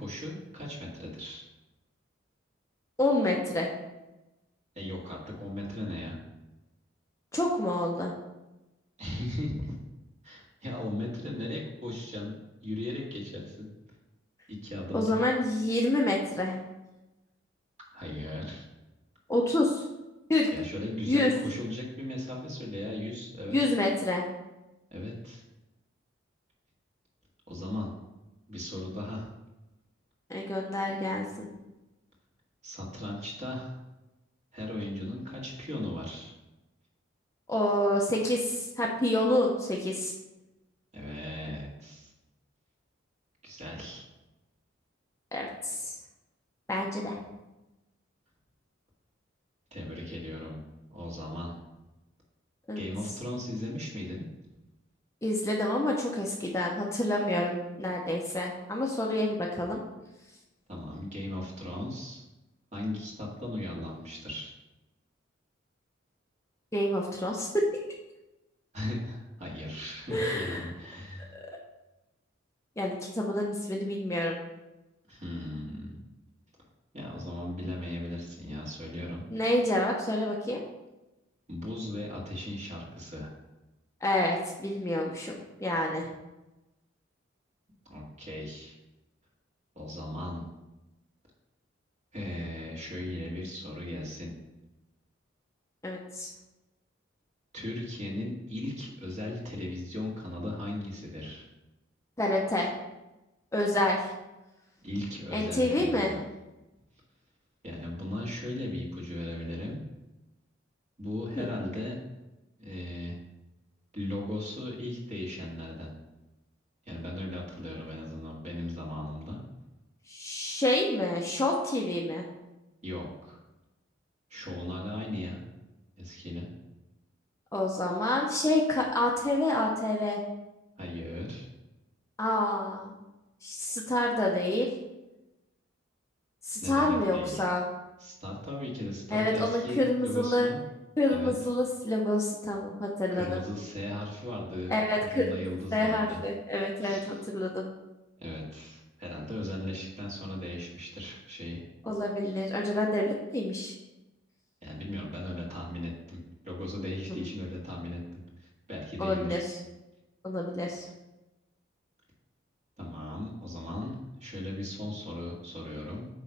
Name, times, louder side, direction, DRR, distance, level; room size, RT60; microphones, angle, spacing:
voice 1, 0.0-1.4 4.8-6.2 9.0-9.8 10.2-13.7 14.5-15.2 17.9-18.7 20.5-23.6 24.9-25.4 27.5-27.9 28.5-29.3 32.6-33.8 34.5-36.3 40.9-42.1 43.4-44.1 49.7-50.6 50.9-51.5 52.8-54.3 60.7-62.2 62.7-64.5 68.7-71.4 75.1-76.0 76.9-79.2 81.5-83.3 87.9-88.7 89.8-90.4 92.1-94.3 97.5-101.4 104.8-106.2 107.6-109.8 111.0-111.9 112.6-113.2 113.9-115.9 116.9-119.4 122.8-123.4 124.3-125.4 126.0-126.5 130.8-131.5 136.6-137.5 138.0-140.6 141.1-141.5 143.1-146.2 146.8-147.2 148.2-151.6 154.6-159.4 162.8-166.1, left 1 dB, 35° right, -3 dB, 1.8 m, -37 dB
voice 2, 3.0-3.7 7.3-8.1 14.9-16.6 19.3-19.8 20.3-20.5 21.1-21.3 23.5-24.2 30.3-31.5 37.5-40.1 45.3-45.9 46.7-47.2 52.7-52.8 55.2-59.8 66.7-67.6 70.1-70.7 71.3-71.5 72.8-74.4 79.3-80.6 84.0-86.1 95.8-96.3 102.2-102.7 103.5-104.0 105.3-106.1 111.4-111.5 120.1-122.3 127.5-130.2 132.2-132.9 133.4-134.7 136.4-137.6 139.1-140.5 141.0-143.4 144.7-145.4 145.7-147.6 151.8-153.7 157.1-157.3 159.0-159.6 160.2-160.9, left 1 dB, 15° left, -1 dB, 0.7 m, -28 dB
9.1 x 3.1 x 5.4 m, 1.0 s
head